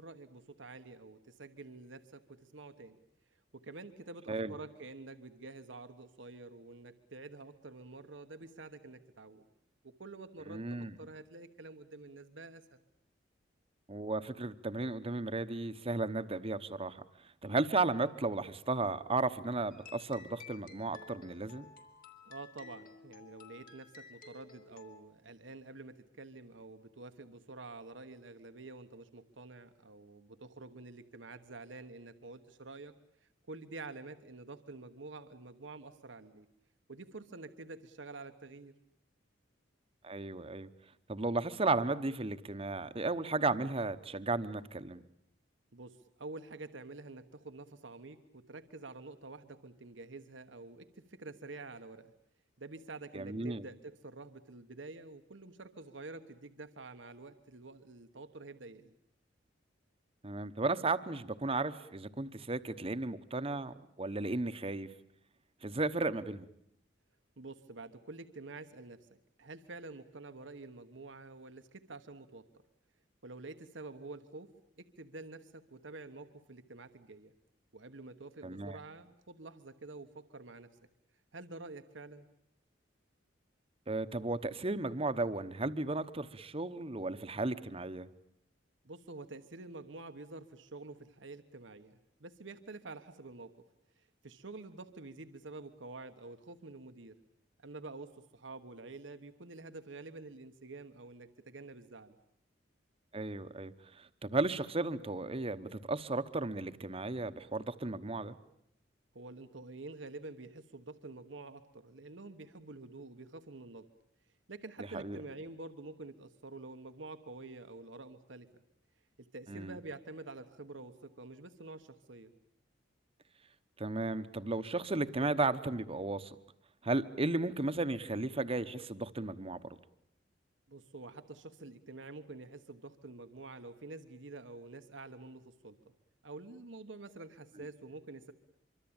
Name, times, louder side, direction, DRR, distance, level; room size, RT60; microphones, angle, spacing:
voice 1, 0.0-3.0 3.5-9.4 9.8-12.8 22.2-32.9 33.5-36.5 36.9-38.7 45.7-52.1 52.6-58.9 67.4-69.1 69.4-72.5 73.2-74.5 74.8-77.3 77.7-80.7 81.3-82.3 88.8-93.6 94.0-97.2 97.6-102.2 109.1-113.9 114.5-118.5 119.2-122.3 130.7-135.8 136.2-138.3, right 3 dB, 85° right, 8 dB, 1.3 m, -48 dB
voice 2, 10.5-11.0 13.9-17.0 17.4-21.7 40.0-40.7 41.1-45.0 53.1-53.6 60.2-64.9 65.6-66.5 78.4-78.8 83.9-88.1 103.1-108.4 114.9-115.2 119.5-119.8 123.8-126.4 126.8-129.6, right 2 dB, 30° right, 12 dB, 1.0 m, -34 dB
sound 1, 19.7-25.0, left 5 dB, 50° left, 3.1 m, -54 dB
25.0 x 24.5 x 8.9 m, 0.74 s
head